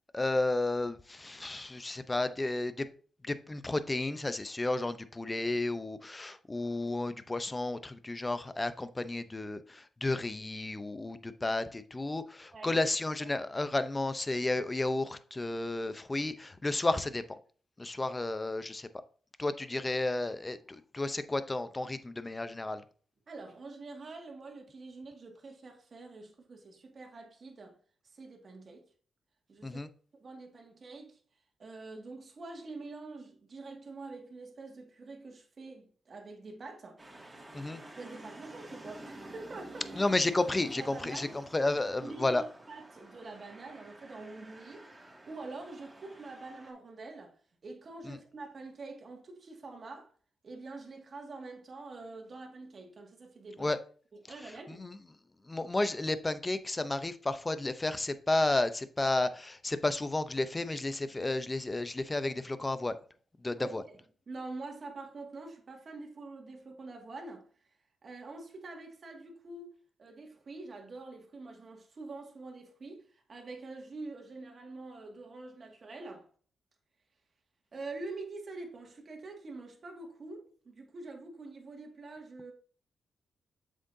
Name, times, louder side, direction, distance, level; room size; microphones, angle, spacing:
voice 1, 0.1-2.9 3.2-17.2 17.8-18.9 19.4-22.8 29.6-29.9 37.5-37.8 39.9-42.4 48.0-48.2 53.6-53.8 54.4-55.0 55.5-63.0 63.4-63.8, left 2 dB, 20° left, 0.7 m, -32 dB
voice 2, 23.3-27.8 28.1-28.9 29.5-31.2 31.6-37.0 38.0-40.0 40.8-41.4 42.0-44.9 45.3-47.4 47.6-50.1 50.4-53.7 54.2-54.9 63.6-64.0 64.3-67.5 68.0-69.7 70.0-76.3 77.7-82.5, right 3 dB, 50° right, 2.0 m, -45 dB
sound 1, 37.0-46.7, right 1 dB, 20° right, 2.2 m, -50 dB
7.5 x 6.4 x 2.7 m
cardioid pair, 75°, 0 cm